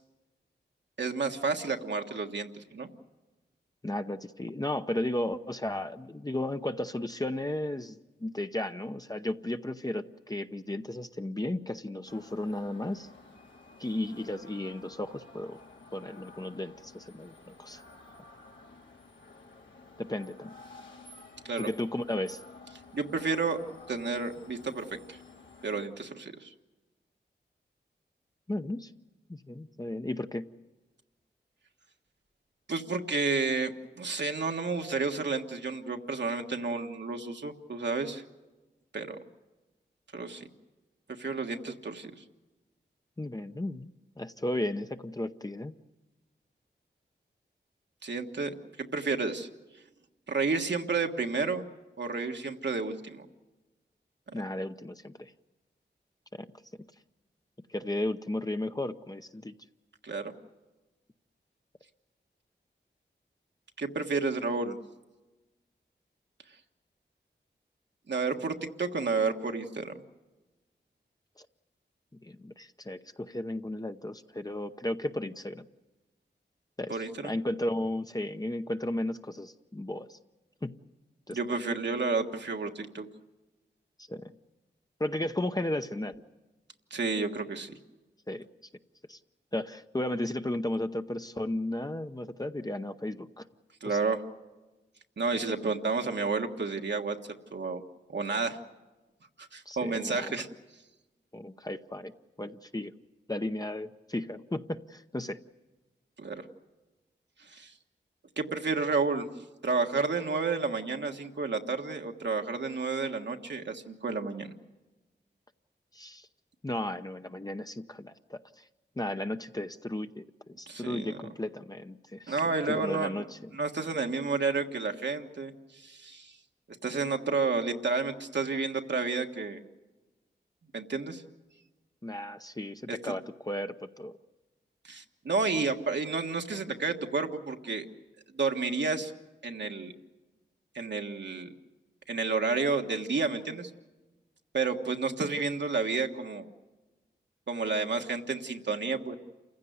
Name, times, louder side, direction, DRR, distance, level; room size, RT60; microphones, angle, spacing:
voice 1, 1.0-2.9 21.4-21.7 22.9-23.6 23.9-25.2 25.6-26.5 32.7-38.2 38.9-39.2 40.1-40.5 41.2-42.1 48.0-49.5 50.3-51.7 52.0-53.3 54.3-54.4 60.0-60.3 63.8-64.8 68.1-69.9 76.9-77.4 81.3-83.1 86.9-87.8 93.8-94.2 95.2-97.2 97.5-97.8 98.1-98.6 99.4-100.5 106.2-106.4 107.5-107.7 108.4-109.3 109.6-114.5 120.7-121.2 122.3-123.2 123.5-126.3 126.8-129.6 130.7-131.2 132.9-133.1 134.8-137.8 138.3-139.1 139.4-139.9 140.7-141.5 142.1-143.7 144.5-146.5 147.5-149.2, right 4 dB, 70° right, 4 dB, 1.6 m, -31 dB
voice 2, 3.8-13.1 13.8-15.6 15.9-17.8 20.0-20.5 21.6-22.4 28.5-28.9 29.3-30.5 43.2-43.9 44.2-45.7 54.3-55.3 56.3-56.5 57.7-59.5 71.4-71.5 72.2-75.6 76.8-77.0 77.2-80.2 80.6-80.7 81.3-81.4 84.1-84.3 85.0-86.1 88.3-88.5 89.1-89.2 89.5-93.5 93.9-94.0 99.7-100.3 101.3-102.1 102.4-102.9 103.3-105.4 115.9-116.3 116.6-118.6 119.0-122.4 122.7-123.5 132.0-134.2, left 1 dB, 20° left, 7 dB, 0.8 m, -34 dB
sound 1, 12.1-25.9, left 3 dB, 85° left, 3.1 m, -52 dB
28.0 x 16.0 x 9.5 m, 1.1 s
cardioid pair, 50°, 19 cm